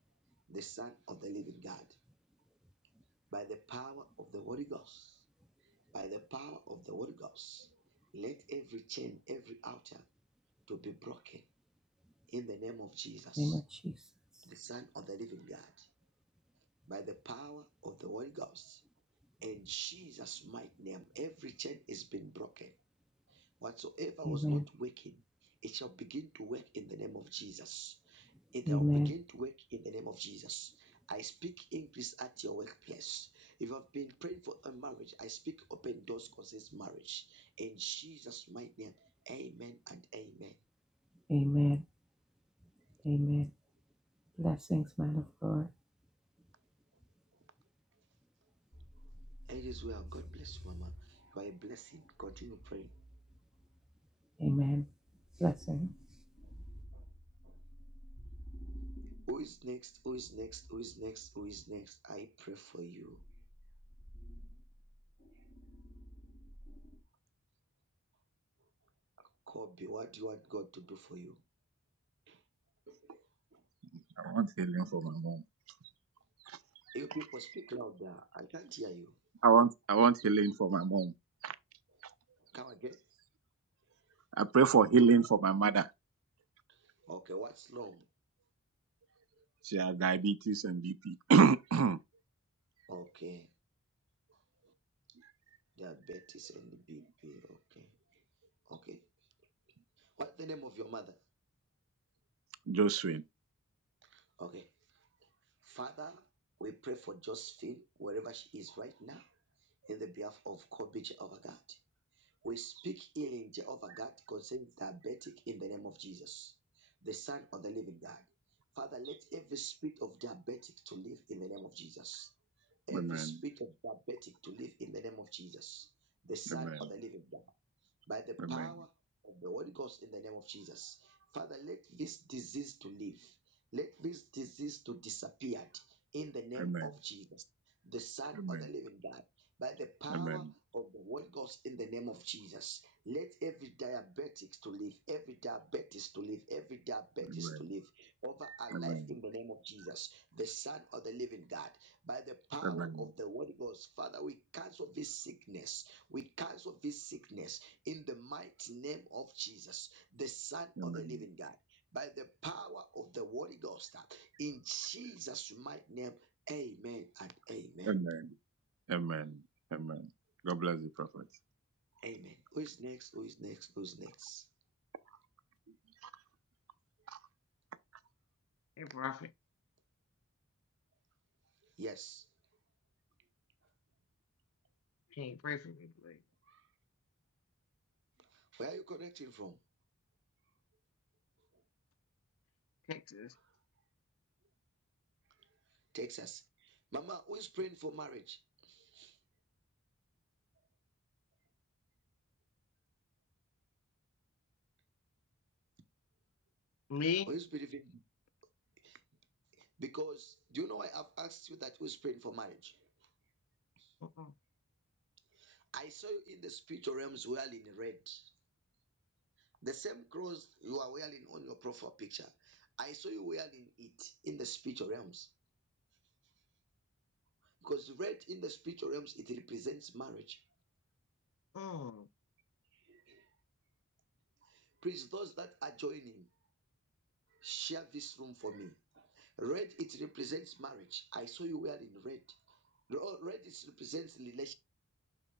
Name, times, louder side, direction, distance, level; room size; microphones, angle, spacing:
voice 1, 0.5-1.9 3.3-5.2 5.9-7.8 8.1-10.0 10.7-11.4 12.3-13.6 14.4-15.9 16.9-18.8 19.4-22.7 23.3-25.2 25.6-40.6 49.5-52.9 56.9-57.0 57.4-57.6 59.3-63.2 69.5-71.4 72.3-72.4 72.9-73.2 73.5-73.6 76.9-79.2 81.9-82.0 82.5-83.0 86.7-86.8 87.1-88.0 92.9-93.5 95.8-98.2 98.7-99.0 100.0-101.2 104.1-104.7 105.6-106.3 106.6-109.3 109.8-111.8 112.4-118.2 118.8-122.3 122.9-125.9 126.2-127.5 128.1-128.9 129.2-133.4 133.7-137.4 137.8-139.2 139.6-167.9 172.0-174.5 181.8-182.3 186.5-186.6 188.2-189.6 195.9-199.2 207.3-208.0 208.8-209.0 209.6-212.8 213.8-213.9 215.4-218.3 219.6-225.3 227.6-230.4 232.9-233.3 234.5-236.3 237.4-242.6 242.9-244.5, right 3 dB, 55° right, 0.8 m, -44 dB
voice 2, 13.4-14.0 24.2-24.6 28.7-29.1 41.3-41.8 43.0-43.5 44.4-45.7 54.4-54.8 55.4-55.9, equal, 5° right, 0.4 m, -31 dB
sound 1, 48.7-53.9 55.1-61.8 63.0-67.0, equal, 50° left, 2.9 m, -51 dB
voice 3, 74.2-75.4 77.7-77.8 79.4-81.1 81.4-81.5 84.4-85.9 89.6-92.0 102.7-103.2 122.9-123.3 126.5-126.8 128.4-128.7 136.6-136.9 138.4-138.7 140.1-140.5 147.3-147.6 148.7-149.0 152.6-153.0 160.8-161.2 167.9-168.3 168.9-169.4 169.7-170.1 170.4-171.2, right 5 dB, 90° right, 0.6 m, -29 dB
voice 4, 178.8-179.3 185.2-186.2 192.9-193.3 206.9-207.3 214.2-214.3 231.5-232.1, left 6 dB, 85° left, 0.5 m, -39 dB
12.0 x 4.0 x 2.2 m
head